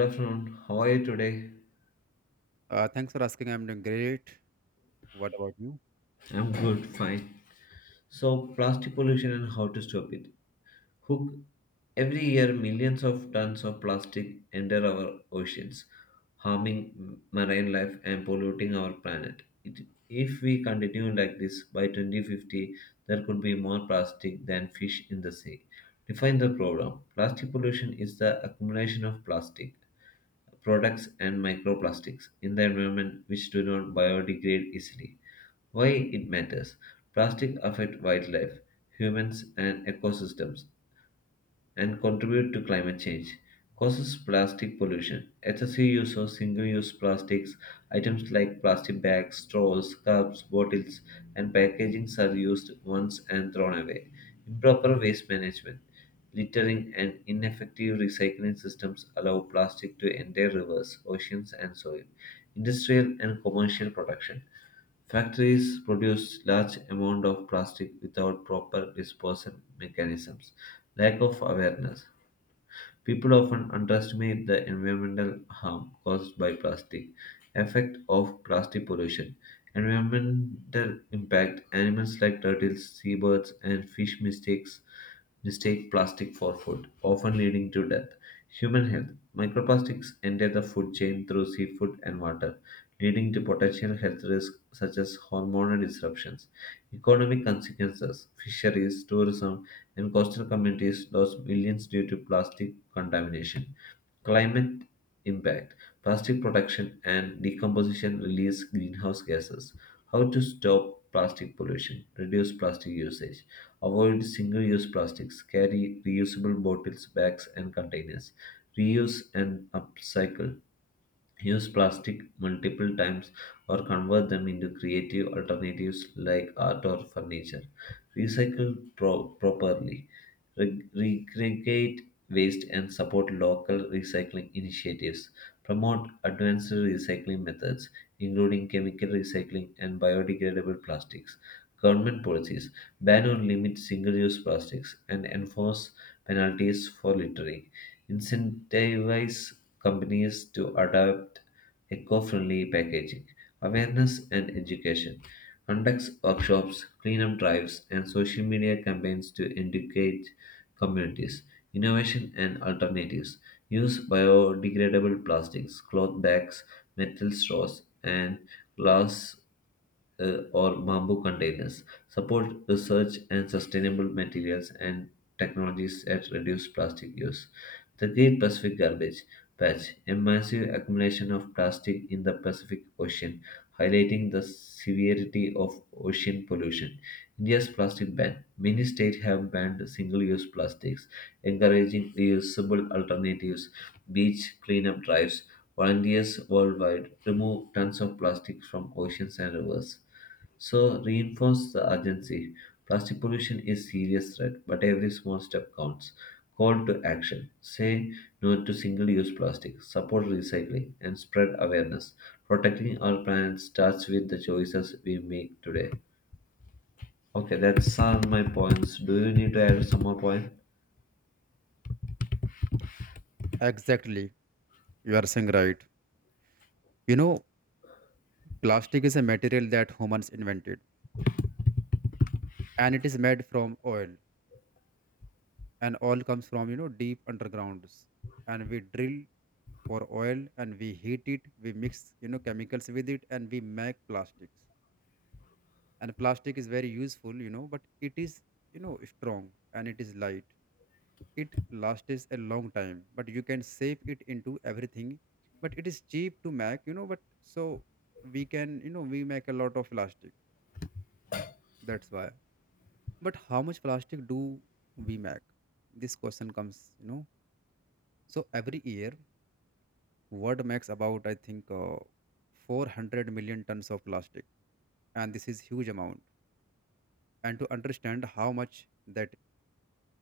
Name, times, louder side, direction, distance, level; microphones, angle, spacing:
voice 1, 0.0-1.6 6.2-7.4 8.1-10.3 11.1-11.4 12.0-15.8 16.4-19.4 19.6-25.8 26.1-29.7 30.6-32.2 32.4-35.1 35.4-35.5 35.7-38.6 39.0-40.6 41.8-43.4 43.8-55.8 56.3-64.4 65.1-72.0 72.7-85.1 85.4-103.9 104.2-104.8 105.3-120.6 121.4-130.0 130.6-149.5 149.8-151.3 151.9-153.2 153.6-161.4 161.7-169.3 170.2-175.1 175.4-195.4 195.8-200.3 200.6-216.0 217.3-220.6 221.8-222.1 222.4-223.1 223.4-223.6 231.1-232.7 261.3-261.5, left 3 dB, 40° left, 0.8 m, -28 dB
voice 2, 2.7-4.4 5.1-5.8 223.6-224.3 225.0-225.8 227.1-227.4 228.6-230.8 232.8-234.2 235.8-237.9 238.5-239.3 239.9-244.3 246.0-248.3 248.7-250.4 251.4-255.2 255.6-257.2 257.6-257.8 258.2-260.1 261.8-262.3 263.2-264.6 265.0-265.4 266.0-267.3 268.3-269.2 270.3-272.0 272.7-274.3 275.1-276.2 277.4-279.3, right 4 dB, 45° right, 0.8 m, -32 dB
head